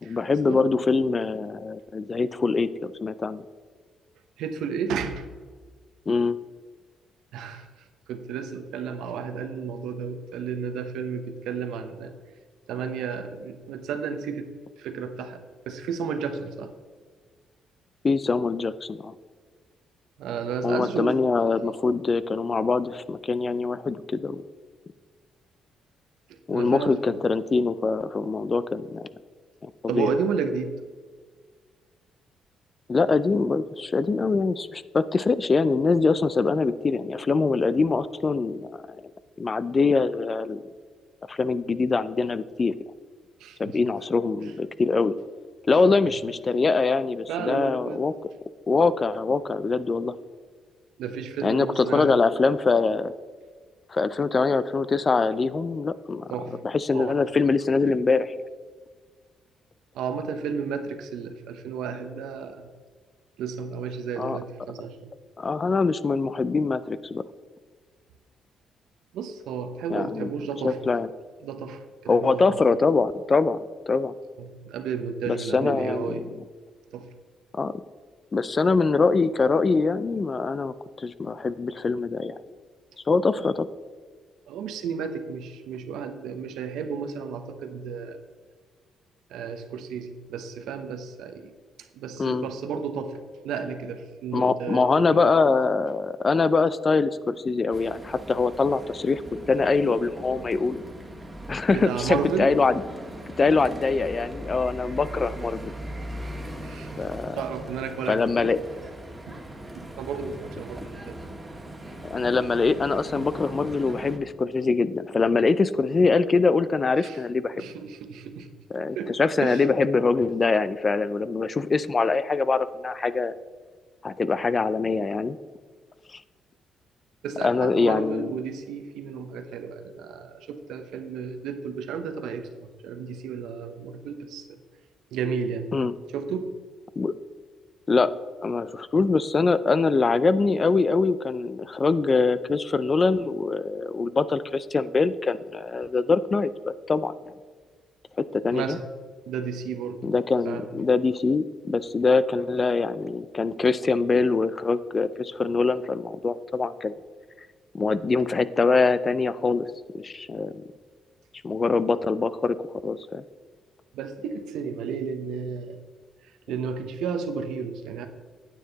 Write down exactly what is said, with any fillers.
بحب برضو فيلم ذا هيتفول ايت لو سمعت عنه. هيتفول ايه؟ امم كنت لسه بتكلم مع واحد قال لي الموضوع ده، قال لي ان ده فيلم بيتكلم عن ثمانية. بتصدق نسيت الفكرة بتاعها، بس في سامويل جاكسون صح؟ في سامويل جاكسون اه. آه بس هما عايز اشوف. التمانية المفروض كانوا مع بعض في مكان يعني واحد وكده، انا والمخرج فعلا. كان تارانتينو، ف- فالموضوع كان كان طب هو فظيع. قديم ولا جديد؟ لا قديم برضه، مش قديم قوي يعني، بس مش ما بتفرقش يعني، الناس دي اصلا سابقانا بكتير يعني، افلامهم القديمه اصلا معديه الافلام الجديده عندنا بكتير يعني، سابقين عصرهم بكتير قوي. لا والله مش مش تريقه يعني، بس فعلا ده اه فعلا. واقع، واقع واقع بجد والله. مفيش يعني فيلم انا كنت اتفرج مصري. على افلام في في ألفين وثمانية و2009 ليهم، لا ما- تحفة. بحس ان انا الفيلم لسه نازل امبارح. اه عامة فيلم ماتريكس اللي في ألفين وواحد ده لسه متعملش زي دلوقتي في اه خمسة وعشرين. اه انا مش من محبين ماتريكس بقى بص هو تحبه أو يعني، متحبوش ده بشكل طفرة. عام. ده طفرة كده هو كده طفرة طفرة. طبعا طبعا طبعا. قبل المونتاج بس وقبل انا الاي اي. يعني طفرة. اه بس انا من رأيي كرأيي يعني، ما انا ما كنتش بحب الفيلم ده يعني، بس هو طفرة طبعا. هو مش سينماتيك، مش مش واحد مش هيحبه مثلا أعتقد. آه سكورسيزي بس فاهم، بس يعني بس مم. بس برضه طفرة نقلة كده في ما ما المونتاج هو انا بقى، وال انا بقى ستايل سكورسيزي قوي يعني، حتى هو طلع تصريح كنت انا قايله قبل ما هو ما يقوله. بتاع بس أنا كنت مارفل. قايله على كنت قايله على الضيق يعني، اه انا بكره مارفل. تعرف إن أنا كمان فلما لقيت أنا برضه ما بحبش مارفل. انا لما لقيت انا اصلا بكره مارفل وبحب سكورسيزي جدا، فلما لقيت سكورسيزي قال كده قلت انا عرفت انا ليه بحبه. اكتشفت انا ليه بحب الراجل ده يعني فعلا، ولما بشوف اسمه على اي حاجه بعرف انها حاجه هتبقى حاجه عالميه يعني. بس انا حتى مارفل يعني ودي سي في منهم حاجات حلوة يعني. أنا شفت فيلم ديدبول، مش عارف ده تبع إيه بصراحة، مش عارف دي سي ولا مارفل، بس جميل يعني. مم. شفته؟ لا ما شفتوش، بس انا انا اللي عجبني قوي قوي وكان اخراج كريستوفر نولان و- والبطل كريستيان بيل، كان ذا دارك نايت طبعا يعني، في حته تانية. مثلا ده دي سي برضه. ده كان فعلا. ده دي سي، بس ده كان لا يعني، كان كريستيان بيل واخراج كريستوفر نولان، فالموضوع طبعا كان موديهم في حتة بقى تانية خالص، مش مش مجرد بطل بقى خارق وخلاص فاهم. بس دي كانت سينما ليه؟ لأن لأن ما كانش فيها سوبر هيروز يعني.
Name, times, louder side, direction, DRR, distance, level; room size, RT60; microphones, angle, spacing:
voice 1, 0.0-3.4 6.1-6.4 18.0-19.1 20.6-24.4 26.5-29.1 29.6-30.1 32.9-38.8 39.4-40.6 41.3-42.7 43.6-45.1 45.7-48.1 48.7-50.2 51.4-53.1 53.9-56.3 56.6-58.3 64.2-64.4 65.4-67.2 69.9-70.3 70.6-71.1 72.1-74.1 75.3-76.3 77.5-77.7 78.3-82.4 83.1-83.7 92.2-92.5 94.3-100.8 101.5-102.8 103.4-105.7 107.0-107.4 108.1-108.6 112.0-117.6 118.7-123.3 124.0-125.4 126.1-126.2 127.4-128.3 135.7-136.0 137.0-137.1 137.9-138.1 138.4-147.1 148.2-148.8 150.0-156.9 157.7-159.7 159.9-160.6 161.4-162.6 162.8-163.2, left 4 dB, 35° left, 16 dB, 0.4 m, -23 dB
voice 2, 4.4-5.3 7.3-12.1 12.7-16.7 20.2-21.2 26.3-27.2 29.9-30.8 43.4-43.8 44.4-44.5 45.7-45.8 47.3-48.0 51.0-52.2 56.3-56.6 56.9-57.2 59.9-62.7 63.4-65.1 69.1-70.9 71.4-72.6 74.4-76.2 76.9-77.1 83.4-83.5 84.5-88.2 89.3-91.5 91.9-93.2 93.4-95.6 101.7-102.5 106.6-107.1 107.4-108.5 109.3-109.4 109.8-111.1 117.0-117.2 117.6-118.5 118.8-119.6 127.2-134.6 135.1-135.8 136.1-136.6 148.4-148.9 149.3-150.1 150.4-150.7 163.9-165.8 166.2-168.1, right 6 dB, 85° right, 7 dB, 0.9 m, -33 dB
sound 1, 97.7-114.2, right 1 dB, 10° right, 1.6 m, -39 dB
9.1 x 8.9 x 4.0 m, 1.5 s
cardioid pair, 90°, 0 cm